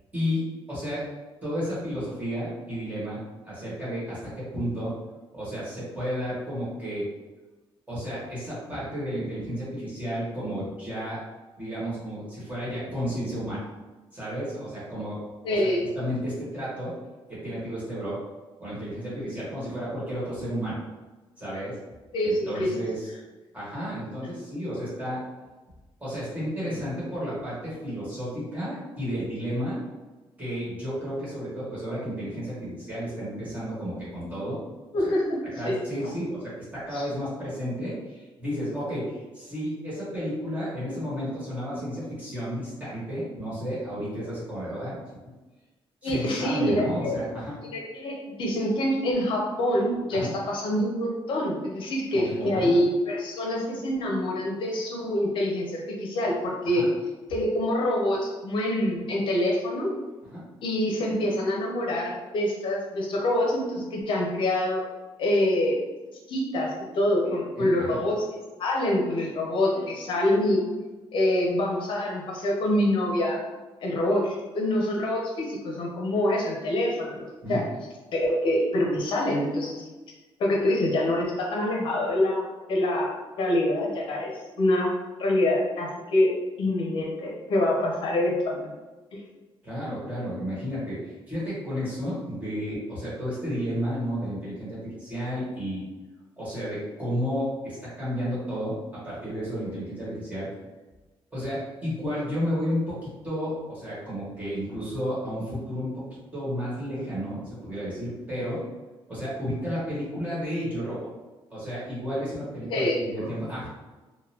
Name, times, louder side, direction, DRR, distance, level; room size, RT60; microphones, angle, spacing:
voice 1, 0.1-1.1 1.4-3.2 3.5-4.9 5.3-7.0 7.9-11.2 11.6-13.6 14.1-15.2 15.5-16.9 17.3-18.2 18.6-20.8 21.4-21.8 22.2-23.1 23.5-25.2 26.0-29.8 30.4-34.6 35.5-45.0 46.0-47.6 50.1-50.3 52.1-52.7 56.6-56.9 60.2-60.4 67.6-68.0 77.4-77.6 89.6-95.8 96.4-100.5 101.3-108.6 109.1-111.1 111.5-113.7, equal, 15° right, -9 dB, 1.5 m, -32 dB
voice 2, 15.4-15.8 22.1-22.7 34.9-35.8 36.0-36.1 36.9-37.1 46.0-47.2 47.5-56.9 57.3-59.9 60.6-64.8 65.2-65.8 66.3-68.2 68.6-70.6 71.1-73.4 73.8-77.7 78.1-79.9 80.4-88.8 89.1-89.2 112.7-113.3, left 1 dB, 60° left, -2 dB, 0.7 m, -26 dB
3.9 x 2.2 x 2.8 m, 1.2 s
cardioid pair, 165°, 10 cm